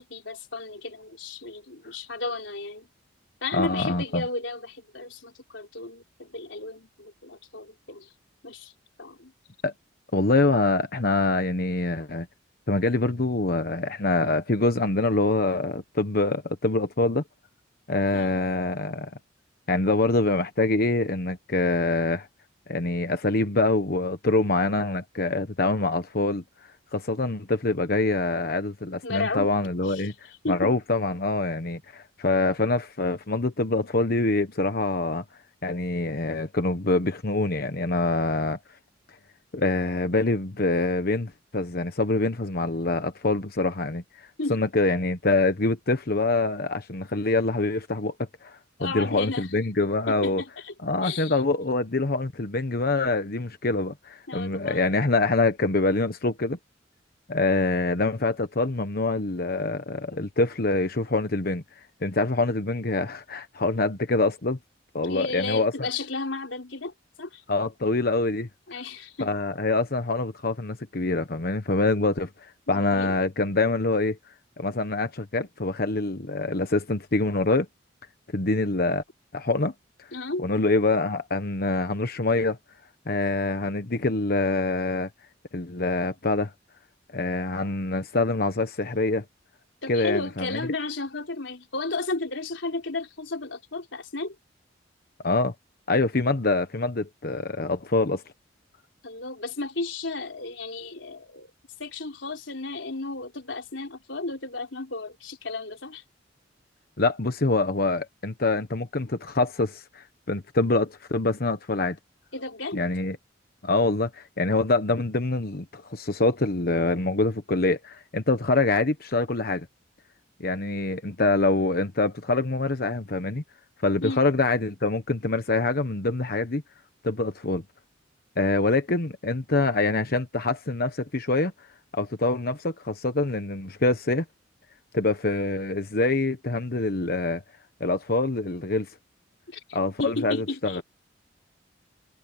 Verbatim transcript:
فيه بس فن كده مش مش مش حضانة يعني. اه فأنا بحب اه فاهم. الجو ده وبحب رسومات الكرتون، بحب الألوان وبحب الأطفال وكده. بس طبعا. والله هو احنا يعني آه، في مجالي برضو آه، احنا في جزء عندنا اللي هو طب طب الأطفال ده. اه. آه يعني ده برضه بيبقى محتاج ايه انك آه يعني اساليب بقى وطرق معينة انك آه، تتعامل مع اطفال، خاصة إن الطفل يبقى جاي آه، عيادة الاسنان مرعوب. طبعا اللي هو ايه مرعوب طبعا اه يعني. ف... فانا في في مادة طب الاطفال دي بصراحة يعني آه، كانوا ب- بيخنقوني يعني انا آه، بالي ب- بينفذ يعني صبري بينفذ مع الأطفال بصراحة يعني. خصوصا إنك كده يعني أنت تجيب الطفل بقى عشان نخليه يلا حبيبي يفتح بقك واديله اقعد حقنة هنا. البنج بقى و... اه عشان يفتح بقه واديله حقنة البنج بقى دي مشكلة بقى. اه أم- طبعا. يعني احنا احنا كان بيبقى لنا أسلوب كده. آه لما في أطفال ممنوع ال- آه، الطفل يشوف حقنة البنج. أنت عارف حقنة البنج هي حقنة قد كده أصلا والله هي يعني اللي هي هو بتبقى أصلا شكلها معدن كده صح؟ اه طويلة أوي دي. أي. فهي اصلا حقنه بتخوف الناس الكبيره فاهماني فما بالك بقى طفل. دي حقيقة. فاحنا كان دايما اللي هو ايه مثلا انا قاعد شغال فبخلي الاسيستنت تيجي من ورايا تديني الحقنه اه. ونقول له ايه بقى هن... هنرش ميه آه هنديك ال ال بتاع ده آه هنستخدم العصايه السحريه طب كده حلو يعني الكلام ده فاهماني. عشان خاطر ما ي- هو انتوا اصلا بتدرسوا حاجة كده خاصة بالأطفال في أسنان؟ اه ايوه في ماده في ماده آه، اطفال اصلا. الله، بس ما فيش يعني سيكشن خاص ان انه تبقى أسنان أطفال وتبقى أسنان كبار، مفيش الكلام ده صح؟ لا بصي هو هو انت انت ممكن تتخصص في في طب الأطف- في طب اسنان الاطفال عادي ايه ده بجد؟ يعني. اه والله يعني هو ده ده من ضمن التخصصات ال- الموجوده في الكليه. انت بتتخرج عادي بتشتغل كل حاجه يعني. انت لو انت بتتخرج ممارس عام فاهماني فاللي مم. بيتخرج ده عادي انت ممكن تمارس اي حاجه من ضمن الحاجات دي طب الاطفال. آه ولكن انت يعني عشان تحسن نفسك فيه شويه او تطور نفسك خاصه لان المشكله الاساسيه تبقى في ازاي تهندل ال- آه، الاطفال الغلسه او الاطفال اللي مش عايزه تشتغل.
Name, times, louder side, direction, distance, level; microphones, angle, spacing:
voice 1, 0.0-2.9 3.4-8.1 8.4-8.7 9.0-9.3 18.1-18.4 29.0-29.5 29.9-30.1 30.4-30.7 44.4-44.6 48.8-49.5 50.1-50.7 51.0-51.4 54.3-54.9 65.0-66.9 67.2-67.4 68.7-69.4 72.7-73.2 80.1-80.5 89.8-94.4 99.0-101.5 101.8-106.0 112.3-112.8 124.0-124.2 139.5-140.8, left 3 dB, 90° left, 3.8 m, -33 dB
voice 2, 3.5-4.2 9.6-9.7 10.1-12.3 12.7-17.2 17.9-19.1 19.7-22.3 22.7-26.4 26.9-30.1 30.5-35.2 35.6-38.6 39.5-50.4 50.8-56.6 57.3-61.6 62.0-64.6 64.9-65.7 67.5-68.5 69.2-74.2 74.6-77.7 78.3-79.0 79.3-79.7 80.4-82.6 83.1-85.1 85.5-86.5 87.1-89.2 89.9-90.6 95.2-95.5 95.9-98.2 107.0-112.0 112.7-113.2 113.6-119.7 120.4-123.4 123.8-126.6 127.0-127.6 128.4-131.5 131.9-134.2 134.9-137.4 137.8-138.9 139.7-140.8, left 2 dB, 55° left, 1.1 m, -25 dB
head